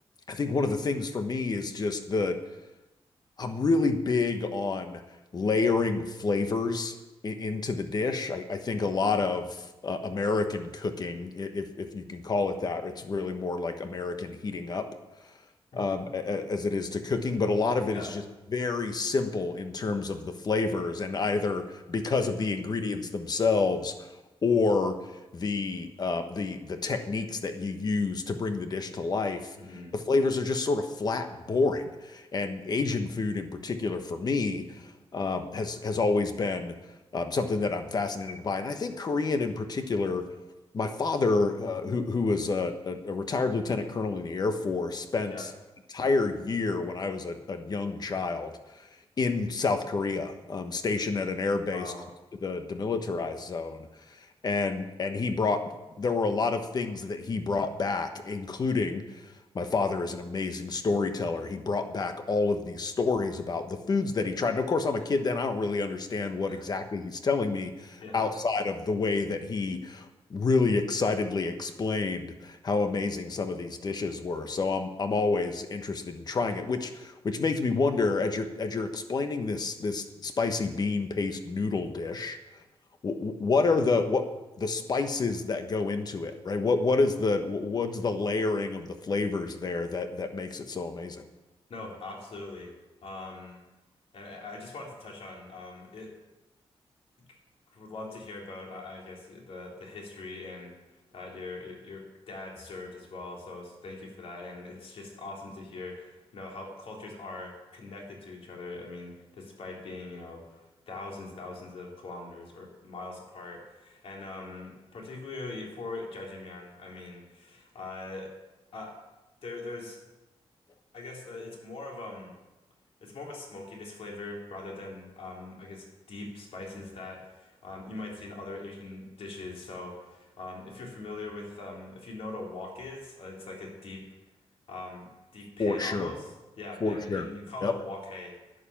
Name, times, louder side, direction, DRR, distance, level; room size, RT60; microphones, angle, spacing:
voice 1, 0.3-2.4 3.4-5.0 5.3-6.9 7.2-14.9 15.7-18.2 18.5-24.1 24.4-25.0 25.3-29.5 29.9-36.8 37.1-40.2 40.7-45.5 45.9-48.5 49.2-51.9 52.4-53.9 54.4-55.6 56.0-59.3 59.5-82.4 83.0-84.2 84.6-91.2 135.6-136.1 136.8-137.3 137.6-137.7, left 3 dB, 40° left, 7 dB, 1.2 m, -29 dB
voice 2, 29.6-29.9 45.3-45.4 51.7-52.0 66.5-66.6 68.0-68.3 91.7-92.7 93.0-93.6 94.1-96.1 97.7-100.7 101.1-118.3 118.7-119.0 119.4-120.0 120.9-122.3 123.0-134.0 134.7-138.4, left 2 dB, 70° left, -1 dB, 3.5 m, -42 dB
11.5 x 9.9 x 7.2 m, 1.1 s
wide cardioid pair, 145°, 10 cm